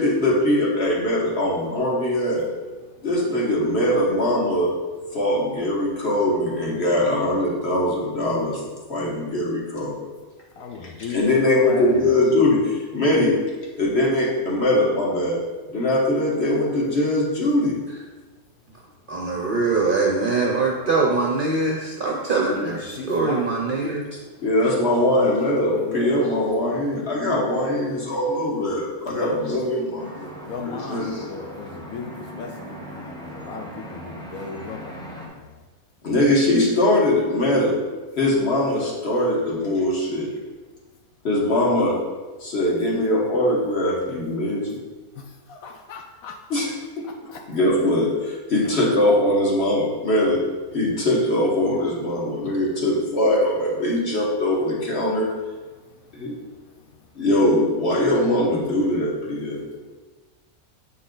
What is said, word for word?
The P A man on Army had this nigga met a mama fought Gary Coleman and got a hundred thousand dollars for fighting Gary Coleman. And then they went to Judge Judy. Man, and then they met up on that. Then after that, they went to Judge Judy. On the real, hey man, worked out, my nigga. Stop telling that story, my nigga. Yeah, that's my wife, man. P M, my wife. I got wives all over that. I got a million wives. Don't mind. Nigga, she started it, man. His mama started the bullshit. His mama said, give me an autograph, you midget. Guess what? He took off on his mama. Man, he took off on his mama. Nigga took fire. He jumped over the counter. He, yo, why your mama do that, P M?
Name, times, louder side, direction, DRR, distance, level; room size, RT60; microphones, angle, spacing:
voice 1, 0.0-2.4 3.0-4.7 5.1-8.6 8.9-10.0 11.1-13.3 13.7-15.4 15.7-17.8 24.4-31.2 36.0-37.7 38.2-40.3 41.2-41.9 42.4-44.8 46.5-46.7 47.0-47.1 47.5-50.4 50.7-55.3 56.1-56.3 57.2-59.6, left 1 dB, 45° left, -5 dB, 1.7 m, -21 dB
voice 2, 10.6-12.1 22.6-23.5 25.0-26.3 29.0-29.6 30.4-32.1 32.4-35.6 45.5-46.6 47.3-47.4 48.6-48.8, left 5 dB, 75° left, 3 dB, 1.0 m, -35 dB
voice 3, 19.1-24.2, right 3 dB, 50° right, -1 dB, 0.7 m, -23 dB
sound 1, 30.0-35.3, right 1 dB, 5° left, 0.7 m, -39 dB
7.6 x 4.1 x 3.8 m, 1.3 s
omnidirectional pair, 1.6 m